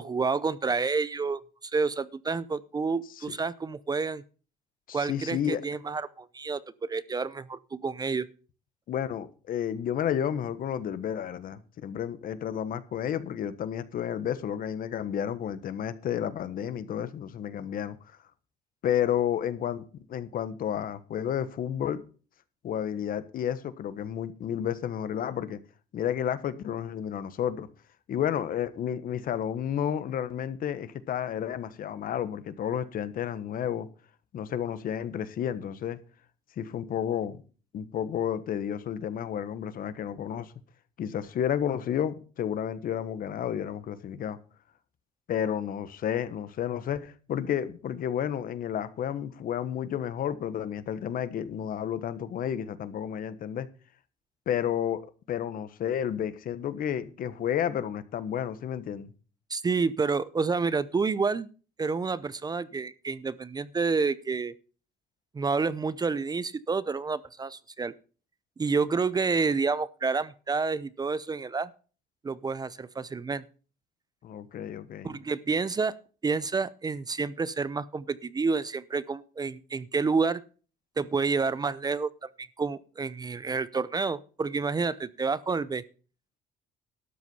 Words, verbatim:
jugado contra ellos, no sé, o sea, tú, te, tú, tú sí. sabes cómo juegan, ¿cuál sí, crees sí. que tiene más armonía o te podrías llevar mejor tú con ellos? Bueno, eh, yo me la llevo mejor con los del B, la verdad. Siempre he tratado más con ellos porque yo también estuve en el B, solo que a mí me cambiaron con el tema este de la pandemia y todo eso, entonces me cambiaron. Pero en, cuan- en cuanto a juego de fútbol, jugabilidad y eso, creo que es muy, mil veces mejor el A, porque mira que el A fue el que nos eliminó a nosotros. Y bueno, eh, mi, mi salón no realmente es que estaba, era demasiado malo, porque todos los estudiantes eran nuevos, no se conocían entre sí, entonces sí fue un poco, un poco tedioso el tema de jugar con personas que no conocen. Quizás si hubieran conocido, seguramente hubiéramos ganado y hubiéramos clasificado. Pero no sé, no sé, no sé, porque, porque bueno, en el A juegan, juegan mucho mejor, pero también está el tema de que no hablo tanto con ellos, quizás tampoco me vaya a entender, pero, pero no sé, el B E C siento que, que juega, pero no es tan bueno, ¿sí me entiendes? Sí, pero, o sea, mira, tú igual eres una persona que, que independiente de que no hables mucho al inicio y todo, tú eres una persona social. Y yo creo que, digamos, crear amistades y todo eso en el A lo puedes hacer fácilmente. Ok, ok. Porque piensa, piensa en siempre ser más competitivo, en siempre com- en, en qué lugar te puede llevar más lejos también como en el, en el torneo. Porque imagínate, te vas con el B,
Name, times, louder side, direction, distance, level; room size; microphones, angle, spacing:
voice 1, 0.0-4.2 4.9-8.3 59.5-61.5 61.8-64.5 65.3-67.9 68.6-71.7 72.2-73.4 75.0-80.4 81.0-82.1 82.4-85.8, right 4 dB, 25° right, 0.7 m, -29 dB
voice 2, 4.9-5.6 8.9-18.2 18.8-19.8 20.1-22.0 22.6-25.6 25.9-27.7 28.1-33.9 34.3-36.0 36.6-37.4 37.7-40.5 41.0-44.4 45.3-53.7 54.5-55.0 55.3-59.1 74.2-75.2, left 9 dB, 55° left, 1.3 m, -31 dB
12.5 x 8.2 x 5.6 m
cardioid pair, 110°, 17 cm